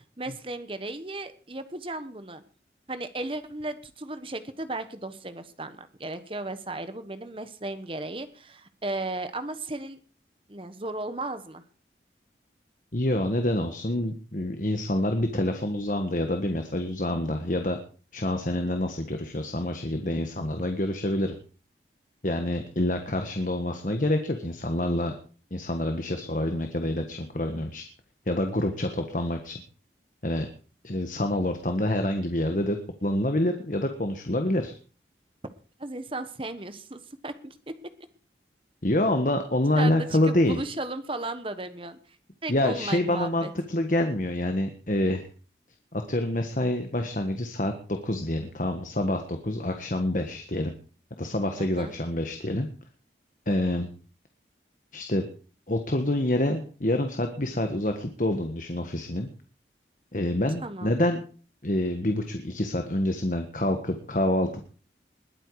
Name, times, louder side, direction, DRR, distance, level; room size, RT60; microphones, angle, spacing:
voice 1, 0.2-2.4 2.9-10.0 10.5-11.6 35.8-37.8 39.7-42.0 42.4-43.5 51.6-51.9 53.5-53.6 60.6-60.9, right 2 dB, 30° right, 11 dB, 1.2 m, -35 dB
voice 2, 12.9-17.8 18.1-21.3 22.2-25.1 25.5-27.8 28.3-29.6 30.2-30.5 30.8-34.7 38.8-40.6 42.5-45.2 45.9-50.7 51.2-52.7 53.5-53.9 54.9-55.3 55.7-59.3 60.1-61.2 61.6-64.6, left 1 dB, 45° left, 6 dB, 1.4 m, -27 dB
20.5 x 9.1 x 4.8 m, 0.39 s
head